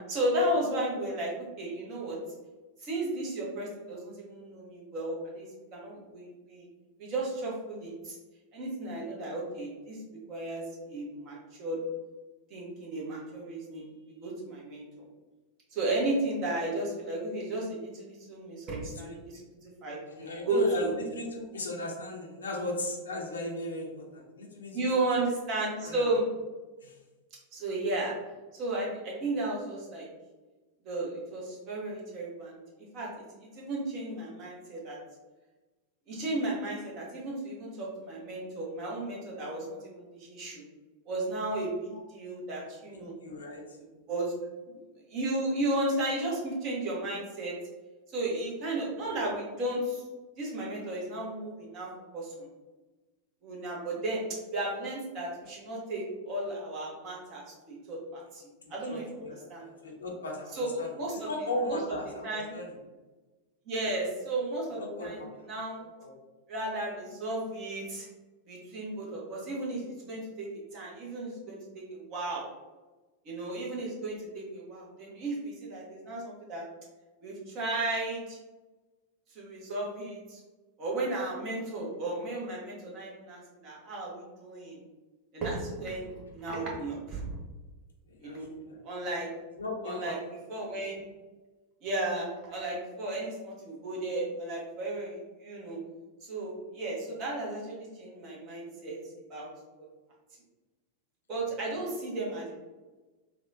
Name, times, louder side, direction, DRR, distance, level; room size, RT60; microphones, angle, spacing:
voice 1, 0.0-1.3 1.6-2.2 2.8-5.5 5.7-6.7 7.0-8.2 8.5-10.0 10.3-11.8 12.5-13.9 14.2-14.8 15.7-19.5 19.8-20.9 24.7-26.2 27.5-28.1 28.6-30.1 30.8-32.6 32.9-35.0 36.1-40.6 41.1-43.1 44.1-44.3 44.7-44.8 45.1-47.5 48.1-50.0 50.4-51.9 52.1-52.5 53.4-58.4 58.7-59.2 59.5-59.9 60.5-61.3 61.7-62.0 62.2-62.5 63.7-65.8 66.5-68.1 68.5-72.4 73.2-76.7 77.2-78.4 79.3-80.4 80.8-84.8 85.3-87.2 88.2-88.5 88.8-89.3 89.8-90.2 90.5-91.0 91.8-95.8 96.3-99.0 99.3-99.5 101.3-102.7, right 2 dB, 40° right, -3 dB, 1.0 m, -34 dB
voice 2, 19.0-19.4 20.2-24.9 25.8-26.1 26.8-27.0 41.9-42.0 42.9-43.6 58.6-62.7 64.7-65.5 66.0-66.1 88.1-88.8 89.6-90.3, left 1 dB, 70° left, 1 dB, 0.6 m, -37 dB
3.4 x 2.3 x 2.6 m, 1.2 s
figure-of-eight pair, 90°, 0 cm